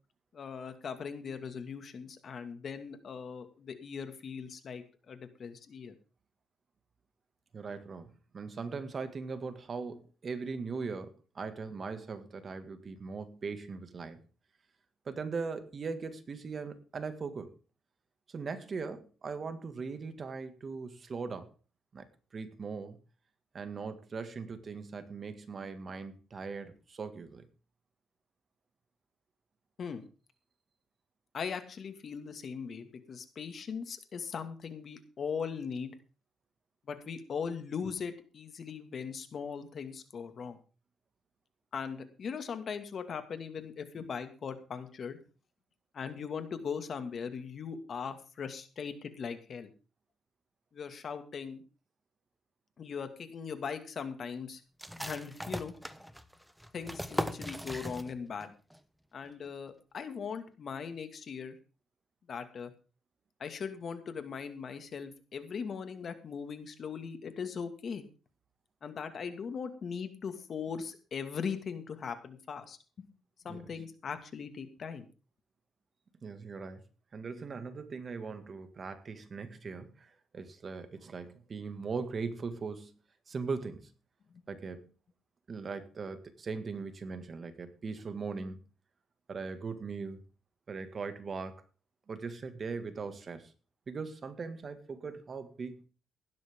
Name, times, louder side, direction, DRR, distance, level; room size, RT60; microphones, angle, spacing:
voice 1, 0.3-5.9 29.8-30.0 31.3-35.9 36.9-40.6 41.7-45.2 45.9-49.7 50.7-51.6 52.8-54.6 55.0-55.7 56.7-58.5 59.1-61.6 62.3-62.7 63.4-68.1 68.8-73.1 73.4-75.1 84.3-84.4, left 6 dB, 50° left, 9 dB, 2.2 m, -39 dB
voice 2, 7.5-14.2 15.1-17.5 18.3-21.5 21.9-22.1 22.3-23.0 23.5-27.4 73.5-73.7 76.2-76.8 77.1-83.0 83.3-83.9 84.5-84.9 85.5-88.6 89.3-90.2 90.7-91.6 92.1-93.5 93.9-95.9, right 4 dB, 40° right, 9 dB, 2.1 m, -40 dB
sound 1, 54.8-58.4 58.7-58.8 59.2-59.7, equal, 5° right, 1.2 m, -39 dB
16.0 x 12.0 x 3.8 m, 0.35 s
cardioid pair, 90°, 0 cm